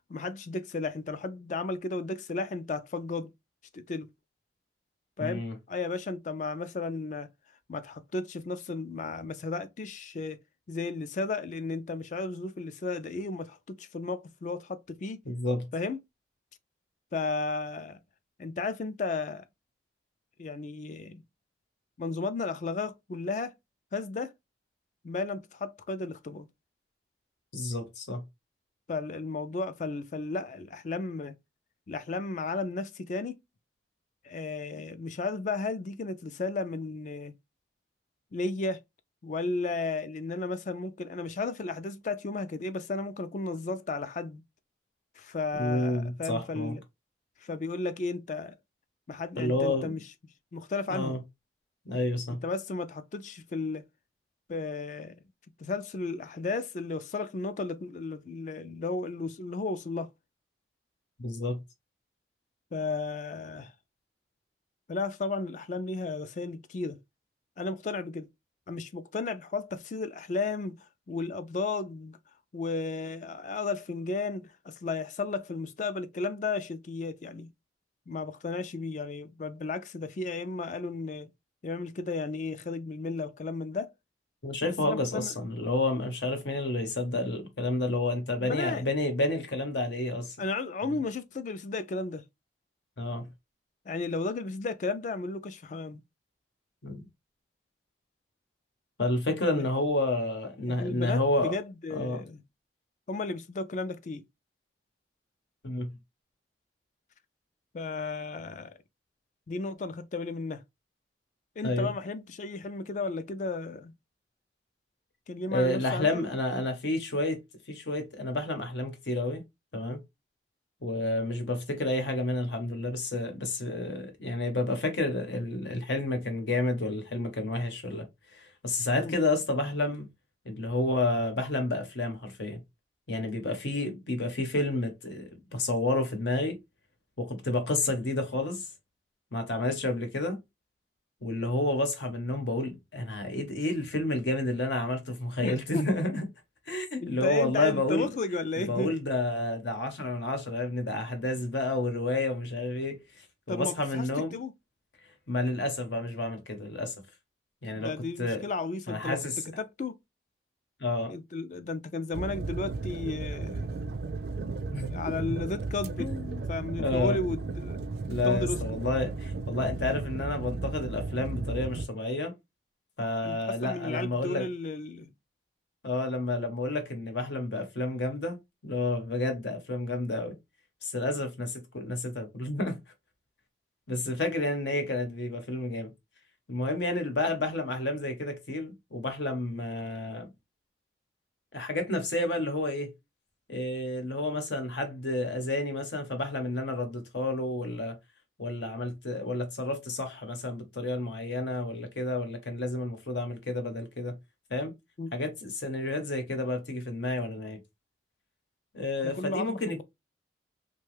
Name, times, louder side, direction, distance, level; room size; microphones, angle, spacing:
voice 1, 0.1-3.3 3.7-4.1 5.2-5.4 5.7-7.3 7.7-10.4 10.7-15.2 15.7-16.0 17.1-18.0 18.4-19.4 20.4-21.2 22.0-23.5 23.9-24.3 25.0-26.5 28.9-31.4 31.9-33.3 34.2-37.3 38.3-38.8 39.2-44.4 45.2-46.8 47.4-48.5 49.1-50.0 50.5-51.2 52.4-53.8 54.5-55.2 55.6-60.1 62.7-63.7 64.9-67.0 67.6-68.3 68.7-70.8 71.1-72.2 72.5-77.5 78.1-81.3 81.6-83.9 84.6-85.3 88.4-88.8 90.4-92.2 93.9-96.0 99.5-99.7 100.8-102.4 103.1-104.2 107.7-108.7 109.5-110.6 111.6-113.9 115.3-116.1 129.0-129.2 145.4-145.8 147.0-148.9 153.5-154.5 157.7-159.2 159.6-160.0 161.1-163.9 164.8-166.1 166.5-167.8 168.2-168.6 173.2-175.1 205.0-205.1 209.0-209.8, left 3 dB, 45° left, 0.3 m, -34 dB
voice 2, 5.2-5.6 15.2-15.7 27.5-28.2 45.6-46.8 49.4-49.9 50.9-51.2 51.8-52.4 61.2-61.6 84.4-90.4 90.8-90.9 93.0-93.3 96.8-97.1 99.0-101.6 101.9-102.2 105.6-105.9 111.6-111.9 115.5-117.4 117.7-119.4 119.7-120.0 120.8-128.1 128.3-130.1 130.4-132.6 133.1-136.6 137.2-138.7 139.3-140.4 141.2-146.2 146.7-148.1 148.5-154.4 155.3-156.9 157.6-157.9 158.2-158.4 158.9-159.4 160.8-161.1 164.7-164.9 166.0-166.4 166.8-167.2 168.1-172.3 173.0-174.5 175.8-178.4 178.6-180.3 180.8-182.8 183.9-185.9 186.5-190.3 191.5-192.9 193.5-197.9 198.4-204.2 204.5-204.7 205.1-207.6 208.7-209.8, left 2 dB, 85° left, 0.9 m, -30 dB
sound 1, 162.1-171.9, right 3 dB, 65° right, 0.4 m, -35 dB
3.0 x 2.2 x 3.1 m
head